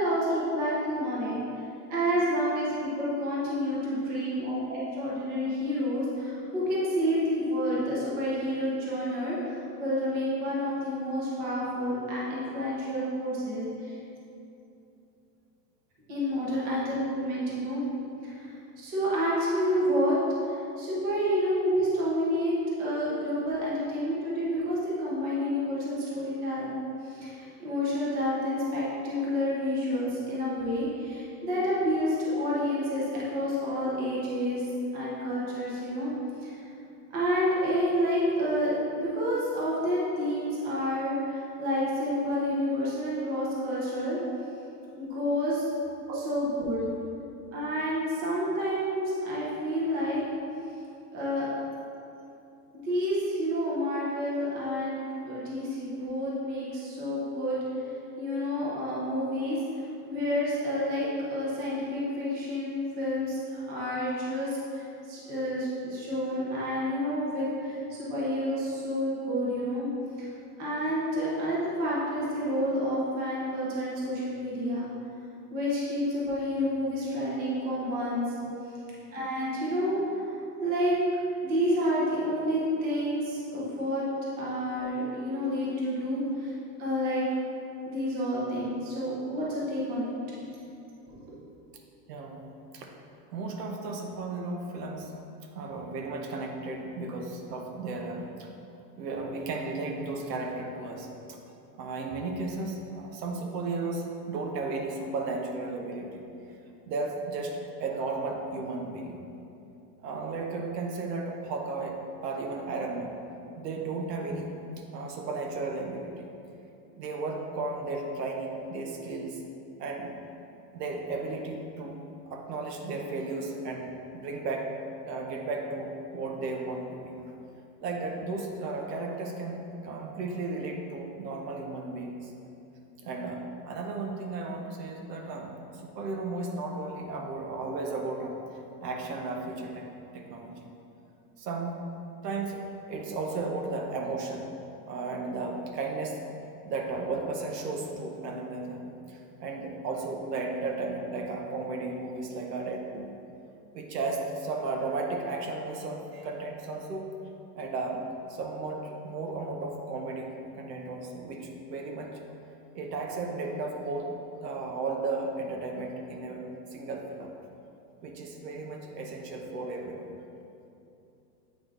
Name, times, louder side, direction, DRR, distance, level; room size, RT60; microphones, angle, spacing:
voice 1, 0.0-1.4 1.9-14.0 16.1-17.9 18.2-18.5 18.8-20.2 20.8-26.7 27.0-34.6 34.9-36.1 36.4-36.5 37.1-44.2 45.0-45.7 46.2-46.8 47.5-50.2 51.1-51.5 52.8-57.6 58.2-59.6 60.1-69.9 70.6-74.9 75.5-78.2 79.1-80.2 80.6-80.9 81.4-84.0 84.4-86.5 86.8-87.2 87.9-90.1 91.1-91.2, equal, 20° right, -7 dB, 0.8 m, -29 dB
voice 2, 92.1-92.4 92.7-92.9 93.3-95.1 95.5-98.5 99.0-101.4 101.8-106.2 106.9-109.2 110.0-113.2 113.5-114.5 114.9-116.3 117.0-119.4 119.8-120.1 120.7-122.0 122.3-124.8 125.0-127.1 127.8-132.3 133.0-138.4 138.8-139.9 140.1-140.6 141.4-141.8 142.2-144.5 144.9-146.2 146.6-153.1 153.7-157.0 157.6-158.0 158.3-160.3 160.6-162.1 162.7-164.1 164.4-166.4 166.7-167.3 168.0-170.1, right 3 dB, 70° right, 2 dB, 0.9 m, -34 dB
8.1 x 4.8 x 2.5 m, 2.7 s
supercardioid pair, 175°, 50 cm